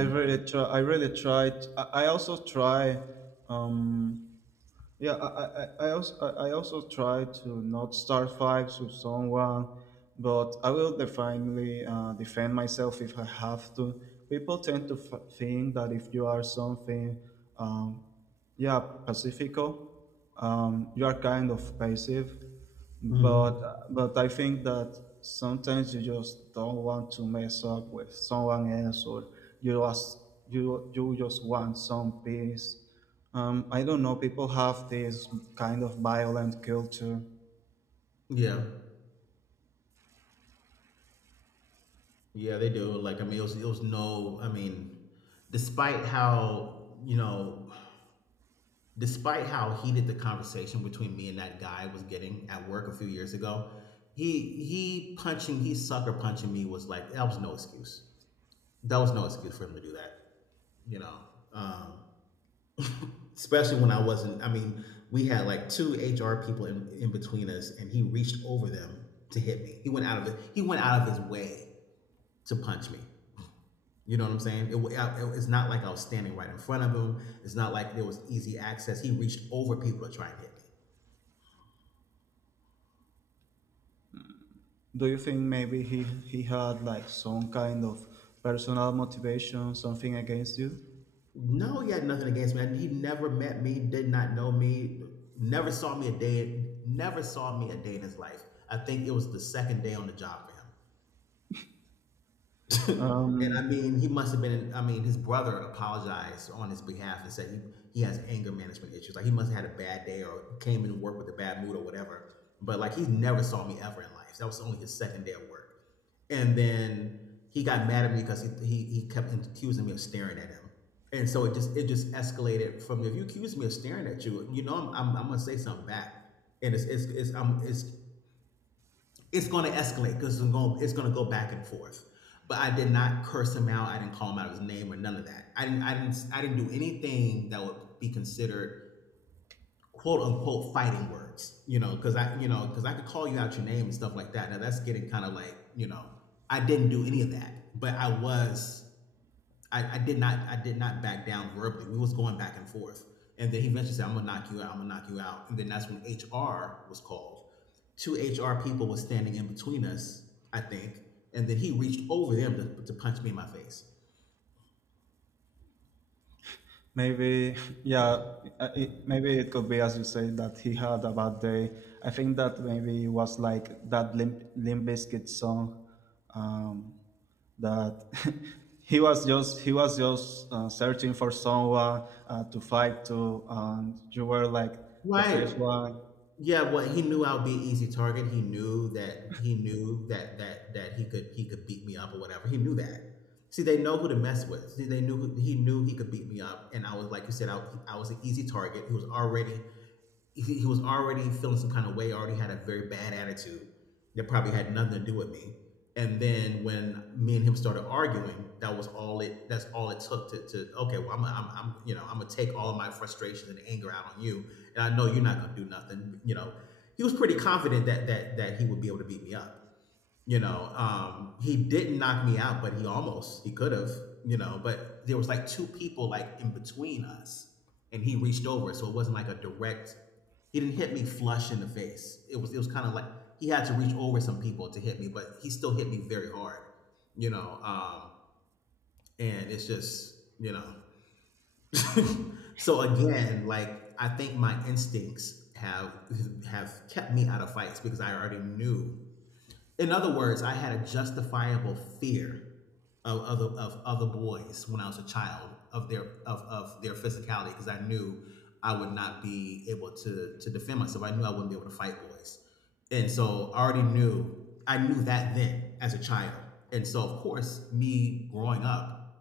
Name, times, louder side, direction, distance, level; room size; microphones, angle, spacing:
voice 1, 0.0-3.0 3.5-4.2 5.0-9.7 10.2-14.0 14.3-17.2 17.6-18.0 18.6-19.8 20.4-22.3 23.0-24.9 25.2-30.1 30.5-32.8 33.3-37.2 84.1-84.2 84.9-90.8 101.5-101.7 103.0-103.6 166.4-175.7 176.3-176.9 177.6-178.6 178.8-184.7 185.3-186.0 189.3-189.4 242.6-242.7, right 6 dB, 40° right, 0.4 m, -31 dB
voice 2, 23.1-23.7 35.2-35.3 38.3-38.9 42.3-45.0 45.5-48.0 49.0-58.0 58.8-60.1 60.9-61.2 61.5-62.0 62.8-71.6 72.5-73.1 73.4-73.5 74.1-80.5 91.3-98.4 98.7-100.7 102.7-112.2 112.6-115.6 116.3-117.2 117.5-120.7 121.1-126.2 126.6-128.0 129.3-138.8 139.9-146.1 146.5-148.8 149.7-153.0 153.4-157.4 158.0-160.2 160.5-161.0 161.3-163.8 168.0-168.1 168.8-168.9 185.0-185.6 186.4-193.0 193.5-199.9 200.4-203.7 204.1-205.5 206.0-219.5 220.3-227.4 227.9-229.9 230.5-236.6 237.2-238.1 239.2-240.1 240.4-240.8 241.7-249.1 249.5-252.4 253.0-262.4 262.9-269.0, left 6 dB, 70° left, 0.6 m, -31 dB
13.5 x 4.7 x 6.3 m
cardioid pair, 110°, 7 cm